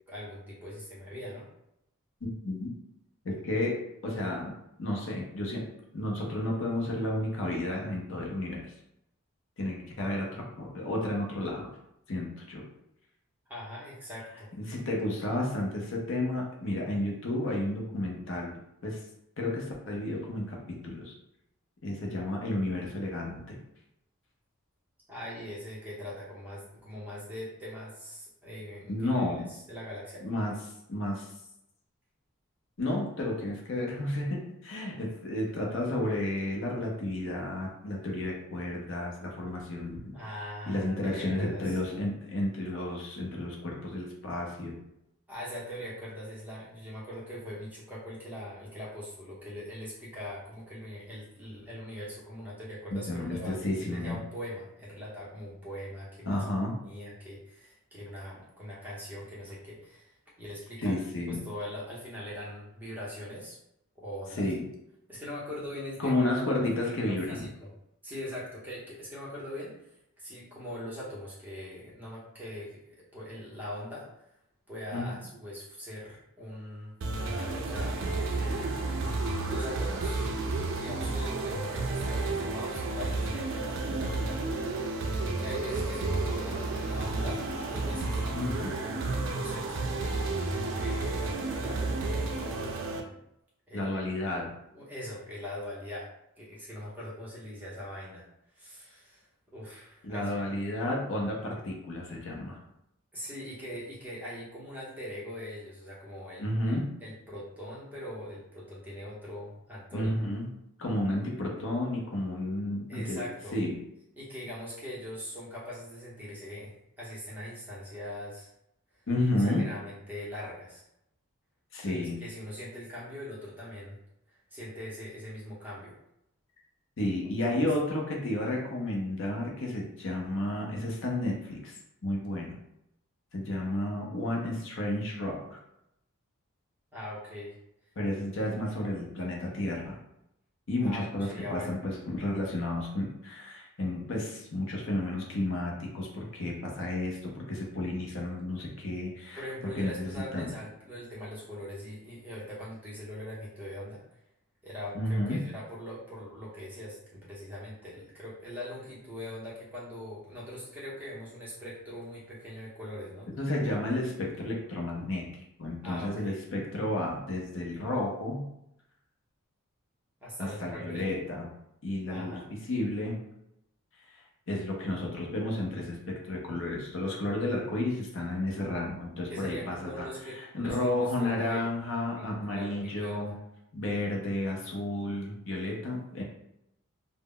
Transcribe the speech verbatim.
algún tipo de sistema de vida, ¿no? Ujú. Es que, o sea, no sé, yo siento, nosotros no podemos ser la única vida en todo el universo. Tiene que haber otra, otra en otro lado, siento yo. Ajá, exacto. Si te gusta bastante este tema, mira, en YouTube hay un documental, pues creo que está dividido como en capítulos, y se llama El Universo Elegante. Ay, ese que trata como más, como más de temas eh, No, globales de la galaxia, ¿no? más, más, no, te lo tienes que ver. Es- eh, Trata sobre la relatividad, la teoría de cuerdas, la formación y las Ah, teoría de interacciones entre los, cuerdas. en- entre los, entre los cuerpos del espacio. Ah, esa teoría de cuerdas es la. Yo, yo me acuerdo que fue Michio Kaku el que la, el que la postuló, que él, él explicaba como que el, uni- el, el- el universo como una teoría de cuerdas, pero luego Este así, él decía un sí. poema, él relataba como un poema, que una Ajá, sinfonía, que, que una, una canción, que no sé qué, y él explica sí, que pues sí, todo al, al final eran vibraciones o ondas. sí. Es que no me acuerdo bien, es de Como unas un cuerditas que ingeniero vibran. físico. Sí, exacto, que, que- es que no me acuerdo bien, sí, como los átomos, que, no, me- que pues, el- la onda pueda a Ujú. su vez ser un, o sea, que los átomos, digamos, un electrón esté formado pues, por varios electrones, y hay veces que se forma como una onda, hay veces que Ujú. como, no sé, eh, como La el, dualidad. eso, eh, la dualidad, que es que no me acuerdo cómo se le dice a esa vaina. Uf, ahí La sí. dualidad onda-partícula se llama. Sí, y que, y que hay como un alter ego de ellos, o sea, como el, el, Ujú, el protón, pero el protón tiene otro antónimo. ujú. Como un antiprotón y como un anti... Exacto. Sí, Y que digamos que ellos son capaces de sentirse, asisten a distancias ujú, exageradamente largas. Que, que sí, si uno siente el cambio, el otro también siente ese, ese mismo cambio. sí. Y hay Entonces, otro que te iba a recomendar que se llama, ese está en Netflix, muy bueno. Se llama One Strange Rock, ah, ok. pero ese ya es más sobre el planeta Tierra y muchas Ah, cosas que sería pasan bueno. pues con- relacionados con en, pues muchos fenómenos climáticos, por qué pasa esto, por qué se polinizan no sé qué, Por ejemplo, por qué yo la vez pasada necesitan. pensaba lo del tema de los colores y, y, y ahorita cuando tú dices lo de la longitud de onda. Era, creo que Ujú, era por lo, por lo que decías precisamente. el- Creo que es la longitud de onda que cuando nosotros creo que vemos un espectro muy pequeño de colores, ¿no? Eso se llama el espectro electromagnético. Ah, Entonces ok. el espectro va desde el rojo Hasta el hasta el ultravioleta. violeta y la luz Ajá. visible es lo que nosotros vemos entre ese espectro de colores. Todos los colores del arco iris están en ese rango. Entonces Que por ahí serían pasa como ta- los que, los que rojo, nuestro ojo ve naranja, en, en la longitud de amarillo, onda. verde, azul, violeta.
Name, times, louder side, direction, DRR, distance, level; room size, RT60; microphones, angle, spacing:
voice 1, 0.1-1.5 13.5-14.5 25.1-30.2 40.1-41.8 45.3-56.5 56.8-61.0 61.3-63.6 64.0-64.5 65.1-66.4 66.6-67.5 68.0-69.7 70.2-74.3 74.7-79.0 79.5-80.3 80.7-84.4 85.4-90.3 90.7-93.1 93.7-94.0 94.7-96.1 96.4-98.2 98.5-99.2 99.5-100.4 103.1-106.8 107.0-110.2 112.9-113.6 114.2-116.7 117.0-118.5 119.4-120.8 121.8-124.0 124.3-125.9 127.6-127.7 136.9-137.6 140.8-141.8 149.4-154.0 154.6-163.3 165.8-166.4 170.2-171.1 172.1-172.5 179.3-181.6 182.1-183.3, left 1 dB, 10° right, -7 dB, 0.7 m, -41 dB
voice 2, 2.2-2.7 3.2-5.7 5.9-8.7 9.6-11.7 12.1-12.7 14.6-19.0 19.4-21.1 21.8-23.6 28.9-29.5 30.2-30.5 30.9-31.3 32.8-40.2 40.7-44.8 52.9-54.2 56.3-56.7 60.8-61.4 64.4-64.6 66.0-67.5 74.9-75.1 88.3-88.7 93.7-94.5 100.0-102.6 106.4-106.9 109.9-110.5 110.8-113.2 113.5-113.8 119.1-119.7 121.7-122.2 127.0-131.8 132.0-132.5 133.3-135.6 138.0-140.0 140.7-149.4 149.7-150.5 154.9-155.4 163.4-165.3 165.6-168.5 170.4-171.5 171.8-173.2 174.5-183.3 183.7-186.2, left 1 dB, 60° left, -1 dB, 0.5 m, -32 dB
sound 1, 77.0-93.0, right 3 dB, 60° right, 0.4 m, -31 dB
2.0 x 2.0 x 3.7 m, 0.80 s
head